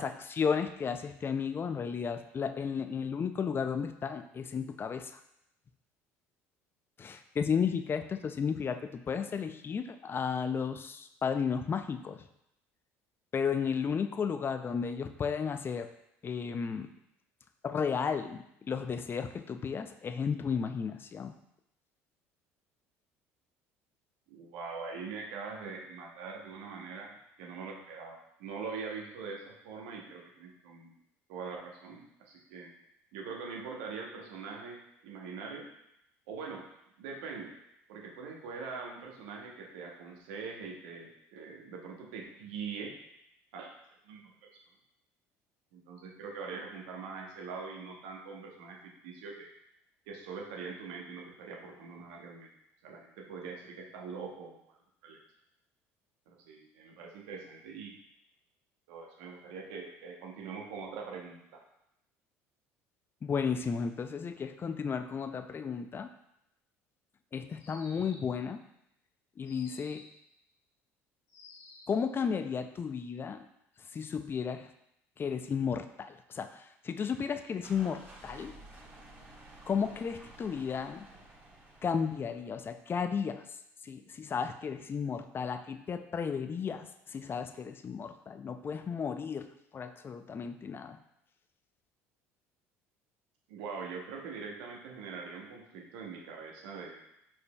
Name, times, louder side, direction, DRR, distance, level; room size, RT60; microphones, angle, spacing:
voice 1, 0.0-5.1 7.0-12.2 13.3-15.9 16.2-16.9 17.6-21.3 63.2-66.1 67.3-68.6 69.4-70.0 71.9-73.4 73.9-74.7 75.2-78.5 79.7-81.1 81.8-83.4 83.8-91.0, left 6 dB, 30° left, 9 dB, 0.4 m, -33 dB
voice 2, 24.3-30.9 31.3-32.7 33.1-35.7 36.3-36.6 37.0-37.5 37.9-42.9 43.5-43.7 44.0-44.5 45.7-49.5 50.1-52.5 52.8-55.2 56.3-57.9 58.9-61.6 93.5-97.0, right 5 dB, 75° right, 0 dB, 0.9 m, -43 dB
sound 1, 67.6-68.4 69.4-70.2 71.3-72.0, left 2 dB, 65° left, 1.5 m, -53 dB
sound 2, 77.1-82.7, right 1 dB, 25° right, 1.6 m, -53 dB
4.9 x 4.3 x 2.3 m, 0.80 s
hypercardioid pair, 65°, 7 cm